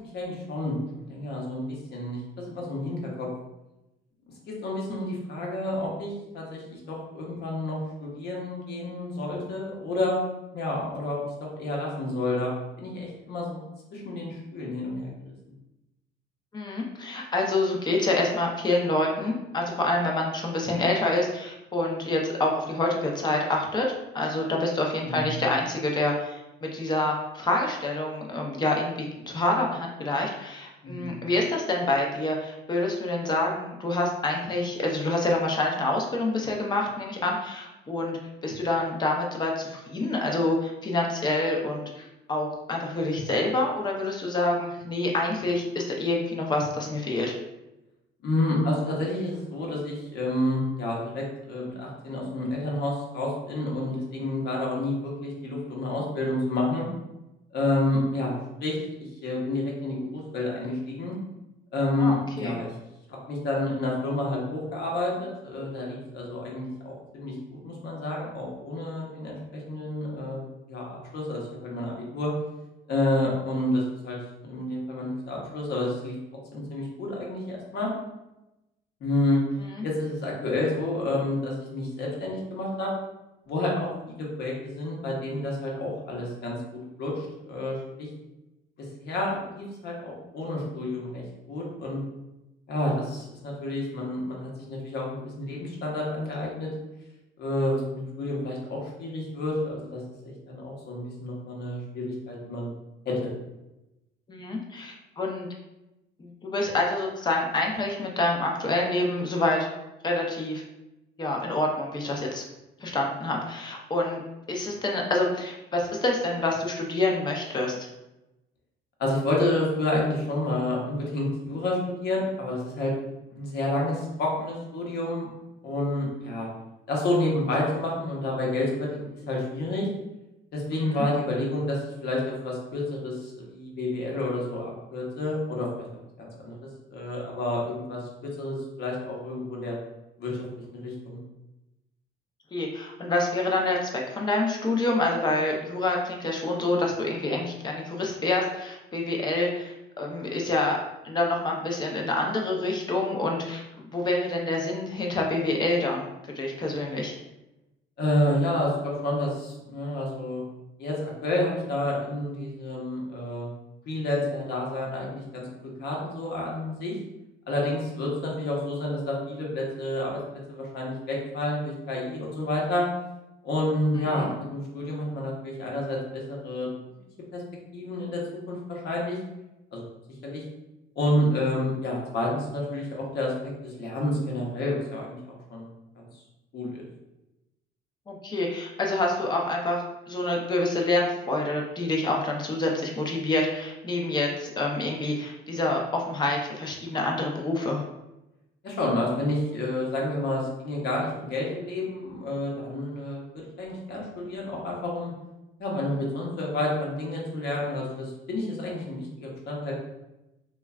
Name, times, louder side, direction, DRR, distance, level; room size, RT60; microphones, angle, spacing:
voice 1, 0.1-0.8 1.0-3.3 4.5-12.5 12.8-13.6 13.9-15.3 25.0-25.3 30.8-31.1 48.2-56.8 57.5-61.1 61.7-62.7 63.1-70.4 70.7-72.3 72.9-74.2 74.4-76.1 76.5-77.9 79.0-79.4 79.8-82.9 83.5-88.1 89.0-92.0 92.7-96.7 97.4-102.7 103.0-103.3 119.0-122.9 123.3-125.3 125.6-126.5 126.9-129.9 130.5-135.9 136.2-138.0 138.4-139.8 140.2-140.3 140.7-141.2 158.0-160.4 160.8-163.5 163.9-167.0 167.5-172.9 173.4-176.7 177.3-177.4 177.7-178.2 178.5-179.2 179.7-179.8 180.2-180.4 181.0-185.7 186.5-186.8 198.6-205.1 205.6-209.7, left 1 dB, 60° left, -2 dB, 0.8 m, -29 dB
voice 2, 16.5-47.3 62.0-62.6 79.6-79.9 104.3-105.5 106.2-109.7 110.0-110.6 111.2-112.4 112.8-114.2 114.5-117.9 130.8-131.0 142.5-150.8 151.0-156.1 156.4-157.1 173.9-174.3 188.1-197.8, left 2 dB, 25° left, 0 dB, 0.5 m, -27 dB
3.1 x 2.3 x 2.3 m, 0.94 s
cardioid pair, 100°, 19 cm